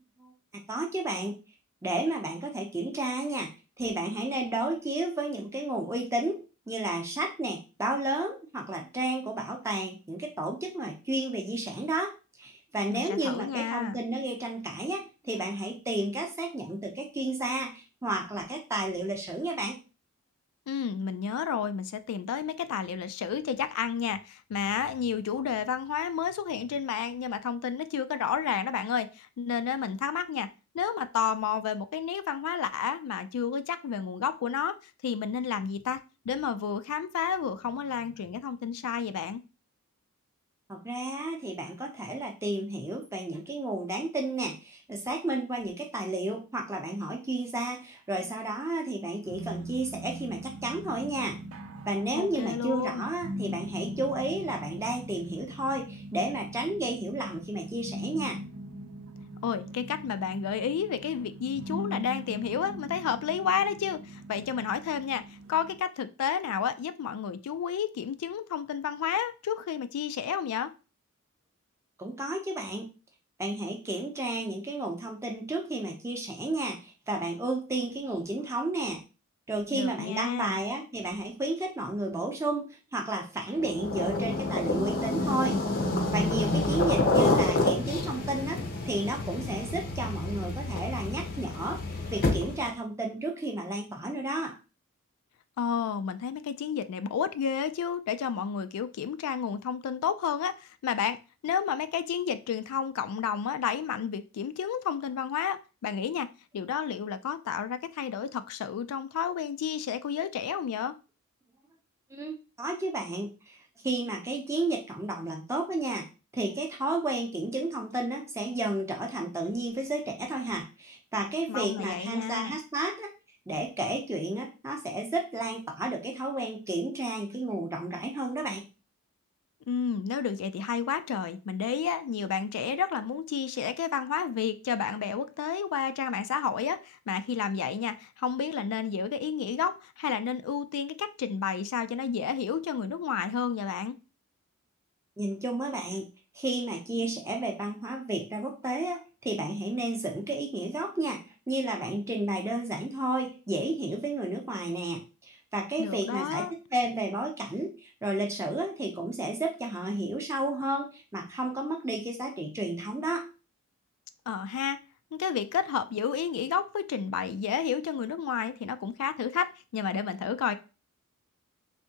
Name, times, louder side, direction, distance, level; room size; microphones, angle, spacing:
voice 1, 0.2-1.3 1.8-12.1 12.4-19.8 40.7-51.4 51.9-58.4 72.0-72.9 73.4-79.0 79.5-85.6 86.1-91.8 92.1-94.6 112.1-113.6 113.8-116.1 116.3-123.1 123.5-128.7 145.2-146.0 146.3-163.3, right 2 dB, 10° right, 0.5 m, -32 dB
voice 2, 12.9-14.0 20.7-30.5 30.7-34.7 35.0-39.4 52.2-53.1 59.4-65.2 65.5-70.7 79.7-80.6 95.6-101.2 101.4-106.3 106.5-110.9 121.5-122.6 129.7-144.0 155.8-156.5 164.3-164.8 165.1-170.6, left 8 dB, 90° left, 0.3 m, -31 dB
sound 1, 49.2-65.8, equal, 70° right, 0.5 m, -41 dB
sound 2, 83.6-92.7, left 2 dB, 40° left, 0.5 m, -28 dB
3.4 x 2.6 x 2.8 m
head